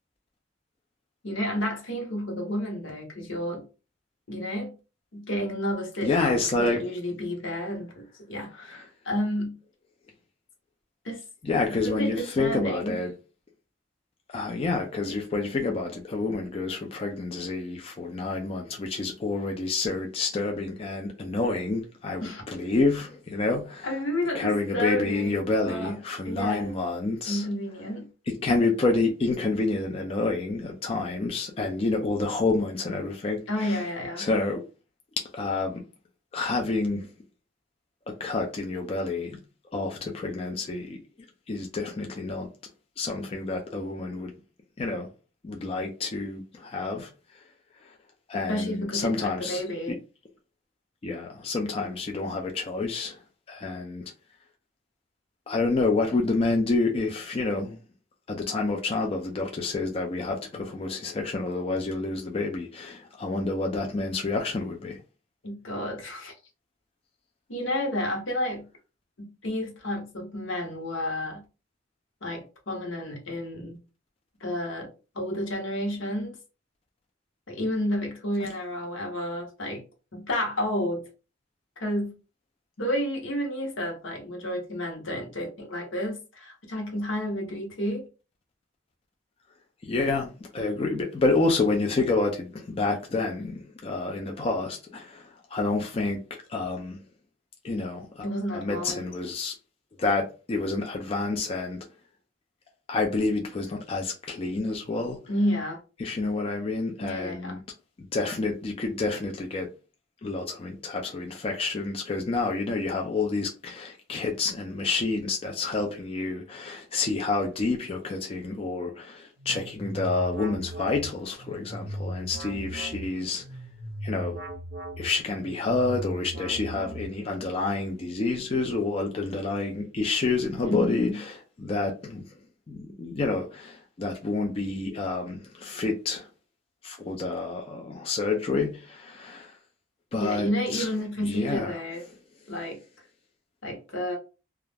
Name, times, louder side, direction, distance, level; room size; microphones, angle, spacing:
voice 1, 1.2-3.6 4.3-4.7 5.1-9.6 11.0-11.2 11.7-13.0 22.2-22.6 23.8-25.3 25.6-26.0 26.2-26.7 27.3-28.1 33.5-34.3 48.5-50.0 65.4-66.3 67.5-68.7 69.2-71.4 72.2-73.8 74.4-76.4 77.5-79.8 80.1-81.0 81.8-82.2 82.8-88.0 98.2-99.1 105.3-105.8 107.0-107.6 130.7-131.2 140.2-142.0 142.5-142.8 143.6-144.2, equal, 80° left, 0.9 m, -31 dB
voice 2, 6.0-6.8 8.7-8.8 11.4-13.1 14.3-23.9 24.3-27.5 28.4-33.9 34.2-34.6 35.2-35.8 36.3-37.1 38.2-39.4 39.7-41.0 41.5-42.5 43.0-44.3 44.8-45.1 45.4-47.1 48.3-49.6 49.9-50.0 51.0-53.2 53.5-54.0 55.5-57.8 58.3-65.0 89.8-96.2 96.5-97.0 97.6-98.2 98.5-99.5 100.0-101.8 102.9-105.2 106.0-107.6 108.1-109.7 110.2-123.4 124.0-124.4 125.0-132.2 132.7-136.3 136.8-139.5 140.1-140.9 141.2-141.8, left 3 dB, 30° left, 0.3 m, -28 dB
sound 1, 119.4-127.4, right 1 dB, 55° right, 0.6 m, -37 dB
2.3 x 2.0 x 3.2 m
head